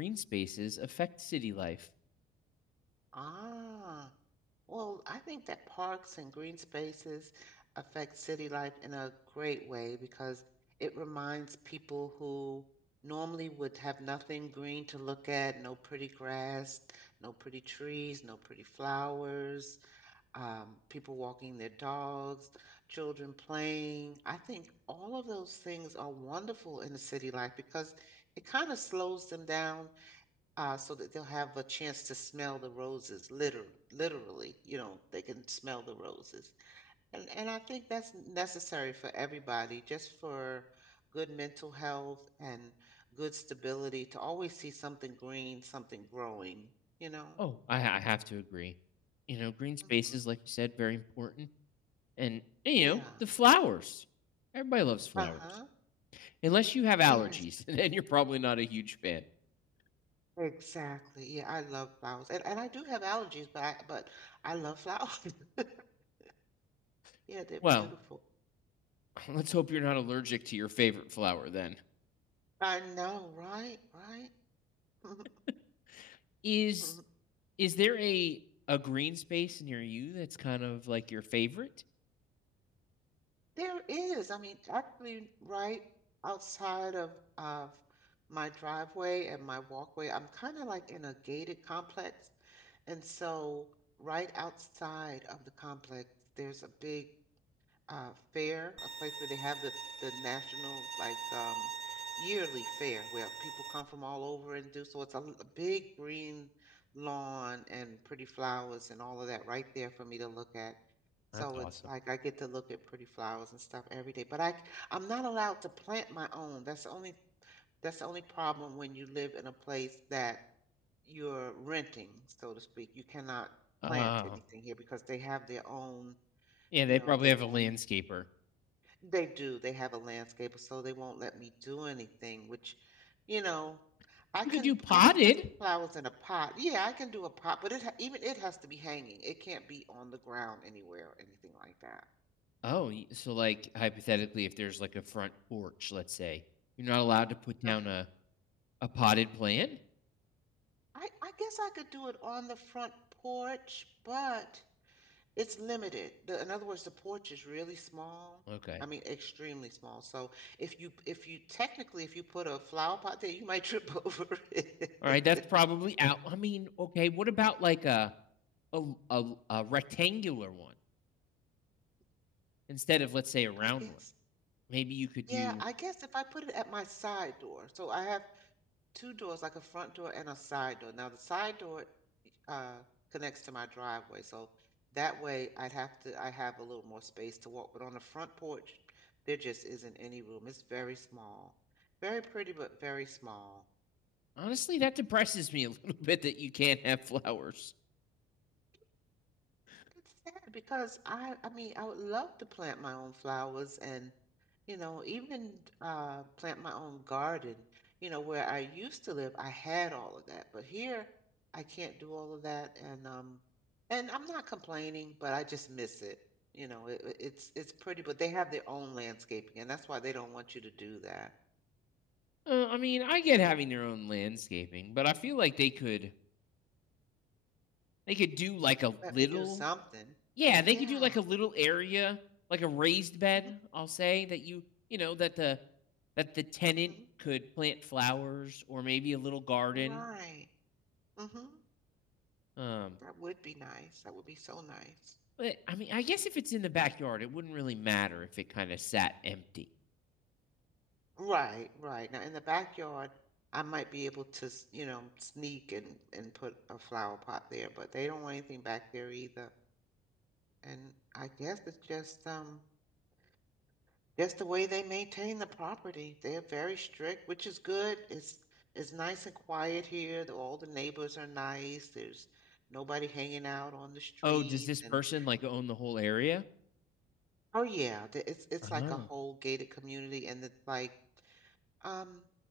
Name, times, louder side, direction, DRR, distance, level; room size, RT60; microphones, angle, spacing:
voice 1, 0.0-1.9 47.4-48.7 49.3-51.5 52.2-54.0 54.5-55.4 56.1-59.2 67.6-67.9 69.2-71.8 75.9-76.2 76.4-77.0 77.6-78.4 78.7-81.7 111.3-111.7 123.8-124.4 126.7-128.2 134.5-135.4 142.6-144.9 145.1-146.4 146.8-147.4 147.6-148.0 148.9-149.8 158.5-158.8 165.0-168.1 168.7-170.7 172.7-174.0 174.7-175.6 194.4-197.7 199.7-199.8 222.5-226.1 228.1-229.6 230.4-232.2 232.5-234.6 234.9-235.6 236.2-236.9 237.2-240.1 242.6-243.0 245.4-249.6 274.2-276.4 278.6-279.0, left 12 dB, 55° left, 17 dB, 0.6 m, -32 dB
voice 2, 3.1-4.1 4.7-7.6 7.9-10.4 10.8-12.6 13.0-30.2 30.6-46.7 47.0-47.4 49.8-50.2 52.8-53.1 55.2-55.7 57.1-57.4 60.4-65.3 67.3-67.9 72.6-74.3 75.0-75.2 76.8-77.0 83.6-85.8 86.2-93.6 94.0-96.0 96.4-97.0 97.9-99.7 100.0-110.7 111.3-117.1 117.4-120.4 121.0-123.5 123.9-126.1 126.5-127.7 128.8-133.8 134.1-135.0 135.6-142.0 147.6-147.9 150.9-152.9 153.2-158.4 158.8-164.6 173.6-174.1 175.3-178.5 178.9-181.8 182.5-182.8 183.1-184.5 184.9-191.5 192.0-193.6 200.3-204.1 204.7-211.1 211.5-213.4 213.9-216.2 216.5-221.3 229.0-230.1 230.7-231.1 236.9-237.0 239.7-240.4 241.2-241.6 243.0-245.2 251.2-253.1 253.5-259.5 260.6-262.6 264.2-275.3 277.5-280.9 281.2-281.5 281.8-282.3, right 3 dB, 15° right, 4 dB, 0.6 m, -42 dB
Bowed string instrument, 98.8-103.8, right 6 dB, 40° right, 0.9 m, -42 dB
19.5 x 16.0 x 4.2 m, 0.67 s
cardioid pair, 110°, 17 cm